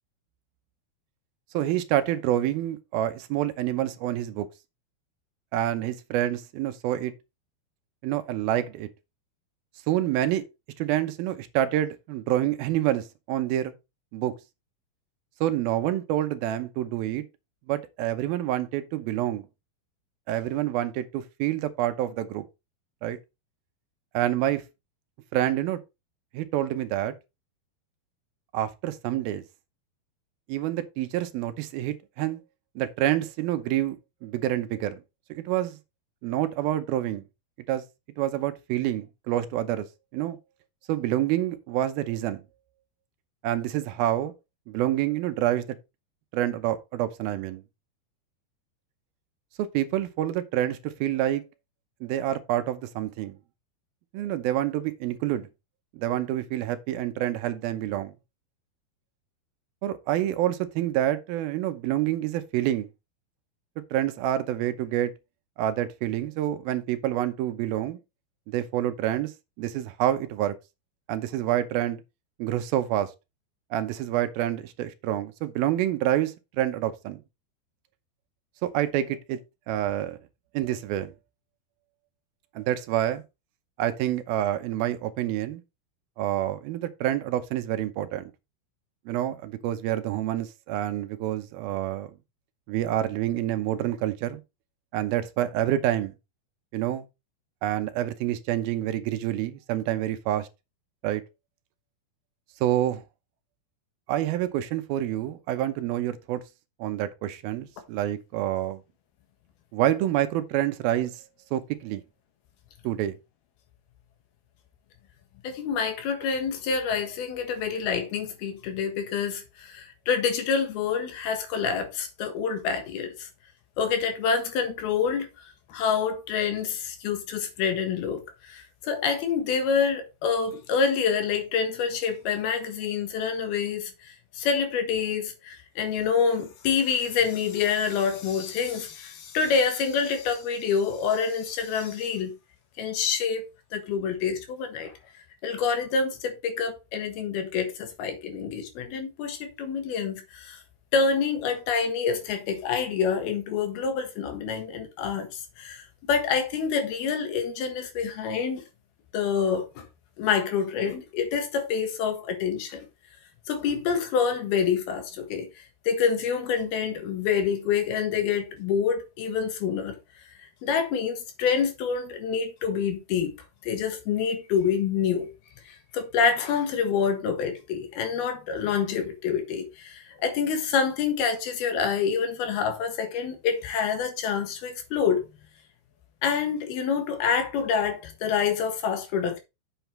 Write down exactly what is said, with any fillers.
So he started drawing uh, small animals on his books, and his friends, you know, saw it, you know, and liked it. Soon, many students, you know, started drawing animals on their books. So no one told them to do it, but everyone wanted to belong. Everyone wanted to feel the part of the group, right? And my f- friend, you know, he told me that after some days, even the teachers noticed it, and the trends, you know, grew bigger and bigger. So it was not about drawing; it was it was about feeling close to others, you know. So belonging was the reason, and this is how belonging, you know, drives the trend ado- adoption. I mean, so people follow the trends to feel like they are part of the something. You know, they want to be included. They want to be feel happy, and trend help them belong. Or I also think that uh, you know belonging is a feeling. So trends are the way to get uh, that feeling. So when people want to belong, they follow trends. This is how it works, and this is why trend grows so fast, and this is why trend stay strong. So belonging drives trend adoption. So I take it, it uh, in this way, and that's why I think, uh, in my opinion, uh, you know, the trend adoption is very important. You know, because we are the humans, and because uh, we are living in a modern culture, and that's why every time, you know, and everything is changing very gradually, sometimes very fast, right? So I have a question for you. I want to know your thoughts on that questions. Like, uh, why do micro trends rise so quickly today? I think micro trends they are rising at a very lightning speed today because the digital world has collapsed the old barriers. Okay, that once controlled how trends used to spread and look. So I think they were um, earlier like trends were shaped by magazines, runaways, celebrities, and you know T Vs and media and a lot more things. Today, a single TikTok video or an Instagram reel can shape the global taste overnight. Algorithms they pick up anything that gets a spike in engagement and push it to millions, turning a tiny aesthetic idea into a global phenomenon in arts. But I think the real engine is behind the micro trend. It is the pace of attention. So people scroll very fast, okay? They consume content very quick and they get bored even sooner. That means trends don't need to be deep, they just need to be new. So platforms reward novelty and not longevity. I think if something catches your eye even for half a second, it has a chance to explode. And you know, to add to that, the rise of fast production.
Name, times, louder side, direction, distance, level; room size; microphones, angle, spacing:
voice 1, 1.5-4.5 5.5-7.1 8.0-8.9 9.9-10.4 10.8-13.7 14.1-14.3 15.4-17.2 17.7-19.5 20.3-22.5 23.0-23.2 24.1-24.6 25.3-25.8 26.3-27.1 28.5-29.4 30.5-32.4 32.8-34.0 34.2-35.0 35.3-35.8 36.2-37.2 37.7-37.8 38.2-39.9 40.1-40.4 40.9-42.4 43.4-44.3 44.7-45.7 46.3-47.6 49.6-51.4 52.0-53.4 54.1-55.5 55.9-58.1 59.8-62.9 63.9-65.1 65.6-68.0 68.5-70.6 71.1-72.0 72.4-73.1 73.7-77.2 78.6-79.4 79.7-80.2 80.5-81.1 82.6-83.2 83.8-85.6 86.2-88.3 89.1-92.1 92.7-94.4 94.9-96.1 96.7-97.0 97.6-100.5 101.0-101.2 102.6-103.0 104.1-106.4 106.8-108.8 109.7-111.2 111.5-112.0 112.8-113.2, right 12 dB, 80° right, 2.6 m, -27 dB
voice 2, 115.4-123.3 123.8-142.3 142.8-144.9 145.4-150.6 150.9-158.6 159.1-159.9 160.2-162.9 163.5-165.5 165.9-170.0 170.6-173.3 173.6-175.3 175.6-185.3 186.2-189.4, left 6 dB, 80° left, 3.3 m, -27 dB
8.1 x 7.6 x 3.2 m
omnidirectional pair, 4.5 m